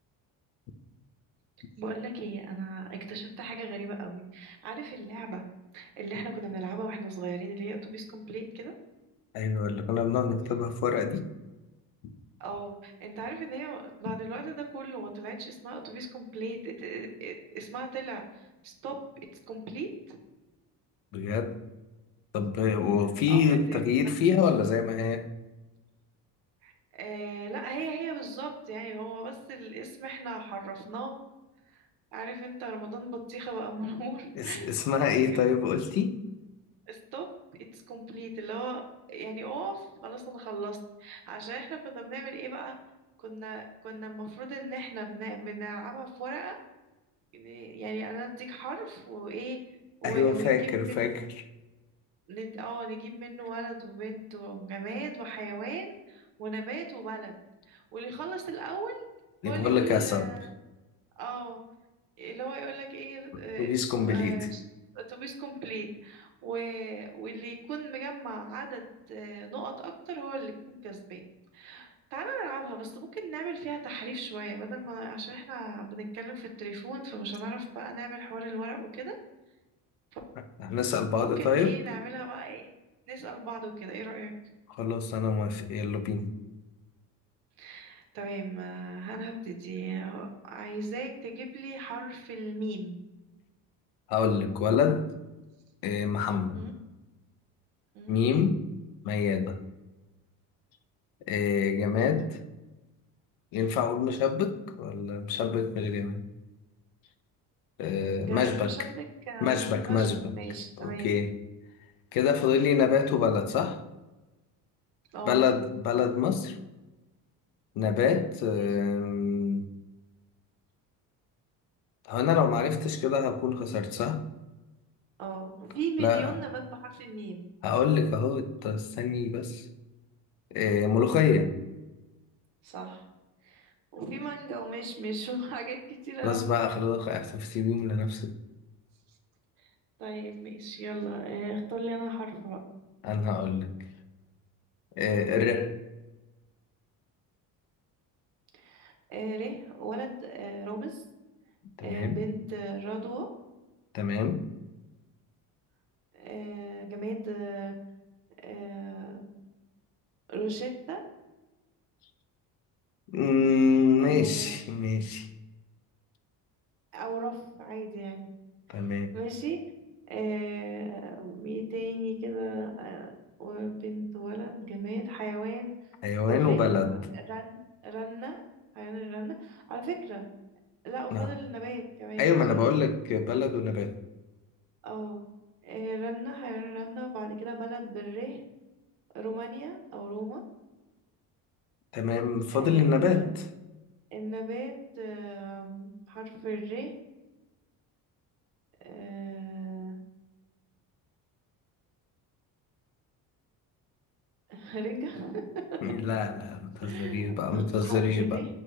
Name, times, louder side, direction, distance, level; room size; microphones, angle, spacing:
voice 1, 1.8-5.4 5.7-8.7 12.4-19.0 19.5-20.2 23.3-24.1 26.6-26.7 27.0-31.1 31.7-31.8 32.1-34.8 35.2-35.4 36.9-37.3 37.7-38.8 39.1-42.7 43.2-46.6 47.3-49.6 50.0-51.1 52.3-57.3 57.7-59.1 59.4-60.5 61.2-61.6 62.2-64.6 64.9-71.2 71.5-79.2 80.1-80.2 81.1-82.7 83.1-84.3 87.6-93.0 96.5-96.7 97.9-98.2 108.2-111.1 115.1-115.5 118.6-118.7 125.2-127.5 132.6-133.0 133.4-136.6 140.0-142.6 148.5-151.0 151.8-153.3 156.2-157.7 158.4-159.3 160.3-161.0 164.0-164.6 166.9-168.3 168.7-169.6 170.1-173.1 173.4-175.7 176.2-176.8 177.1-178.4 178.7-180.3 180.8-182.7 184.8-185.3 185.6-188.4 189.1-190.4 192.5-193.3 194.1-197.0 198.8-200.0 204.5-205.4 206.8-208.5, right 3 dB, 90° right, 0.7 m, -37 dB
voice 2, 9.3-11.3 14.1-14.2 21.1-21.6 22.3-25.3 34.4-36.2 50.0-51.2 59.4-60.3 63.6-64.5 80.6-81.8 84.7-86.3 94.1-95.1 95.8-96.6 98.1-98.6 99.0-99.6 101.3-102.4 103.5-106.2 107.8-108.7 109.4-110.3 110.8-111.3 112.1-113.8 115.3-116.6 117.8-119.7 122.1-124.2 126.0-126.4 127.6-129.7 130.5-131.6 136.2-138.3 143.0-143.7 145.0-145.8 151.8-152.2 153.9-154.4 163.1-165.3 168.7-169.1 176.0-177.0 181.1-181.3 182.2-184.0 191.9-193.5 205.8-208.4, left 6 dB, 65° left, 0.5 m, -26 dB
6.2 x 2.2 x 2.9 m
cardioid pair, 180°, 37 cm